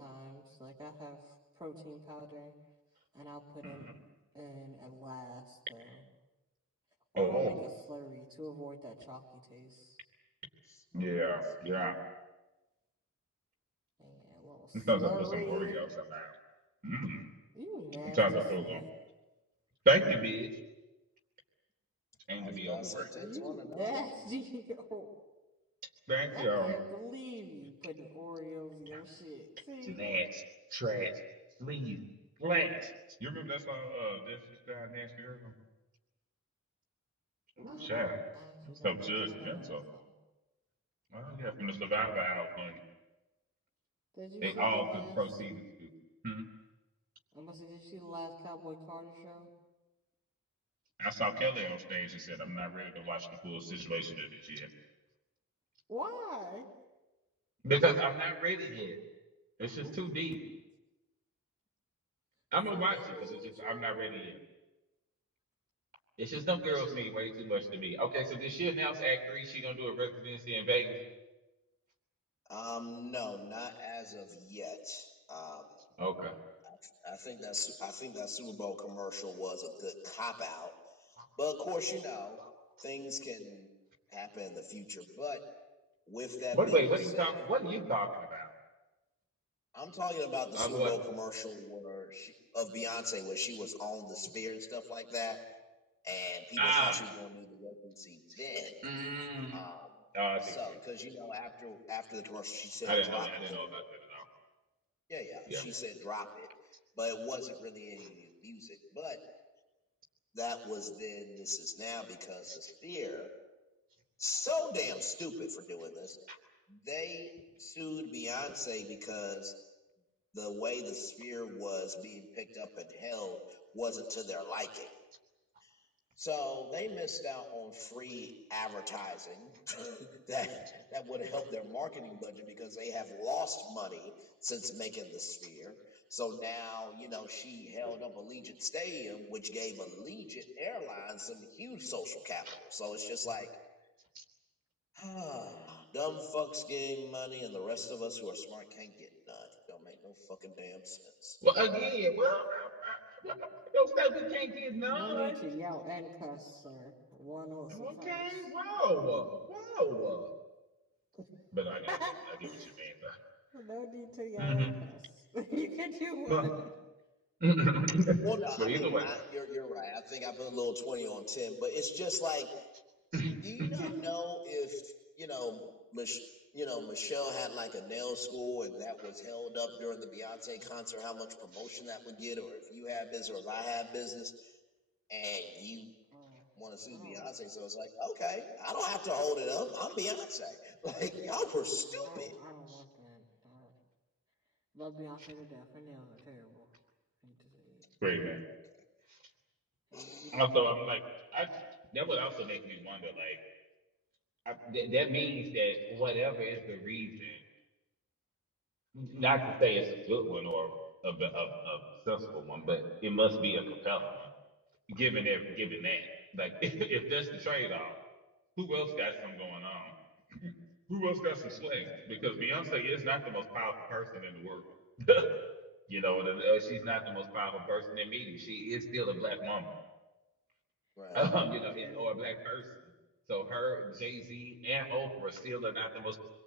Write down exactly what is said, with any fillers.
times. Like I have protein powder, and I'll put it in at last though. Or oh. I'll make a slurry to avoid that chalky taste. Yeah, yeah. Sometimes I put some Oreos in there. Mm-hmm. Sometimes I put them. Thank you, bitch. Aim to be over. Thank you. I can't believe you putting Oreos in your shit. Trash, trash, sleeve, flash. You remember that song? Uh, that's just that nasty girl. Shout. So judgmental. Well, yeah, from the Survivor album. They all could proceed. Hmm? I'm gonna say, did you see the last Cowboy Carter show? I saw Kelly on stage and said, I'm not ready to watch the full situation of it yet. Why? Because I'm not ready yet. It's just too deep. I'm gonna watch it because it's just, I'm not ready yet. It's just them girls mean way too much to me. Okay, so did she announce Act three she gonna do a residency in Vegas? Um, no, not as of yet. Um, okay. I, I think that's I think that Super Bowl commercial was a good cop out, but of course, you know, things can happen in the future. But with that, wait, wait, what are you talking? What are you talking about? I'm talking about the I'm Super Bowl what? commercial where she, of Beyonce, where she was on the spear and stuff like that, and people ah. thought she was going to do the residency then. Mm. Um, Uh, so, because you know, after after the commercial, she said, I didn't, drop know, I didn't know about that at all. Yeah, yeah, yeah, she said drop it, but it wasn't really any new music. But that was then, this is now, because the Sphere, so damn stupid for doing this, they sued Beyonce because the way the Sphere was being picked up and held wasn't to their liking. So they missed out on free advertising that that would have helped their marketing budget because they have lost money since making the Sphere. So now, you know, she held up Allegiant Stadium, which gave Allegiant Airlines some huge social capital. So it's just like, ah, dumb fucks getting money and the rest of us who are smart can't get none. Don't make no fucking damn sense. Well, again, well, don't say we can't get none. No need to yell and cuss, sir. One or okay, whoa, whoa. But I get, I get what you mean, though. No need to yell mm-hmm. and cuss. You can do one. Well, no, so I either mean, way, I, you're you're right. I think I put a little twenty on ten, but it's just like, do you not know if you know, Mich- you know, Michelle had like a nail school and that was held up during the Beyonce concert, how much promotion that would get, or if you had business, or if I had business, and you want to sue Beyonce, so it's like, okay, I don't have to hold it up. I'm Beyonce. Like, y'all were stupid. I don't want that. I love Beyonce to death. Her nails are terrible. Great, man. Also, I'm like, I, that would also make me wonder, like, I, th- that means that whatever is the reason, not to say it's a good one or a, a, a sensible one, but it must be a compelling one, given that, given that. Like, if, if that's the trade-off, who else got something going on? Who else got some swing? Because Beyonce is not the most powerful person in the world. You know, uh, she's not the most powerful person in media. She is still a black woman, right? Um, you know, or a black person. So her, Jay-Z, and Oprah still are not the most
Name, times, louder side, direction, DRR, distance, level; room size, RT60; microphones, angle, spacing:
voice 1, 0.0-2.5 3.1-4.0 4.3-6.0 7.1-10.0 14.0-15.7 17.5-18.9 23.2-25.1 26.3-30.0 37.7-38.1 38.3-38.9 39.3-40.1 44.2-45.2 47.3-49.5 55.9-56.7 59.8-60.0 62.7-64.1 66.7-66.9 98.3-98.5 153.2-153.4 154.9-158.5 161.1-161.3 161.9-162.1 162.4-162.9 163.5-166.5 186.1-186.4 186.9-187.2 192.0-193.7 194.7-196.7 197.2-197.8 199.9-200.4 231.8-232.2, equal, 20° right, -3 dB, 3.7 m, -44 dB
voice 2, 3.6-4.0 7.2-7.6 10.9-12.0 14.7-16.3 16.8-17.3 18.1-18.8 19.9-20.5 22.3-23.1 26.1-26.8 28.9-29.0 29.8-30.4 30.7-31.1 31.6-32.0 32.4-32.9 33.2-34.4 34.7-35.5 37.6-38.2 38.8-39.8 41.1-42.8 44.4-45.9 46.2-46.4 51.0-54.7 57.6-59.0 59.6-60.4 62.5-64.4 66.2-71.0 76.0-76.3 81.2-81.3 86.5-88.5 90.5-90.9 96.6-97.0 98.8-99.6 100.1-100.6 102.8-103.8 104.1-104.2 105.5-105.6 112.5-112.6 116.3-116.4 137.8-137.9 142.5-142.6 144.2-144.3 151.4-153.4 153.7-155.4 157.7-160.3 161.5-162.0 162.8-163.2 164.4-164.7 166.3-166.4 167.4-168.2 168.6-169.1 173.1-173.9 192.7-192.8 198.0-198.4 200.3-201.0 201.3-201.5 201.9-203.4 204.5-207.4 208.9-210.7 211.0-214.3 214.9-216.1 216.3-217.9 218.6-219.9 220.3-220.5 220.9-224.6 225.0-225.3 225.9-229.7 231.1-232.6 233.3-236.2, right 1 dB, 40° right, 2 dB, 3.6 m, -33 dB
voice 3, 22.4-24.2 72.5-75.8 76.6-80.7 81.0-82.4 82.8-83.7 84.1-85.4 86.1-87.5 89.7-95.4 96.0-98.7 99.5-99.9 100.4-103.9 105.1-106.5 107.0-109.2 110.3-113.3 114.2-116.2 116.7-117.3 117.6-119.5 120.3-124.9 125.6-125.8 126.2-143.5 144.9-151.4 151.8-151.9 168.2-172.7 173.4-176.2 176.5-184.5 185.1-185.9 186.6-192.3 199.9-200.4 221.8-222.3 231.0-231.2, left 3 dB, 15° left, -1 dB, 5.4 m, -40 dB
29.0 x 23.5 x 8.3 m, 1.0 s
head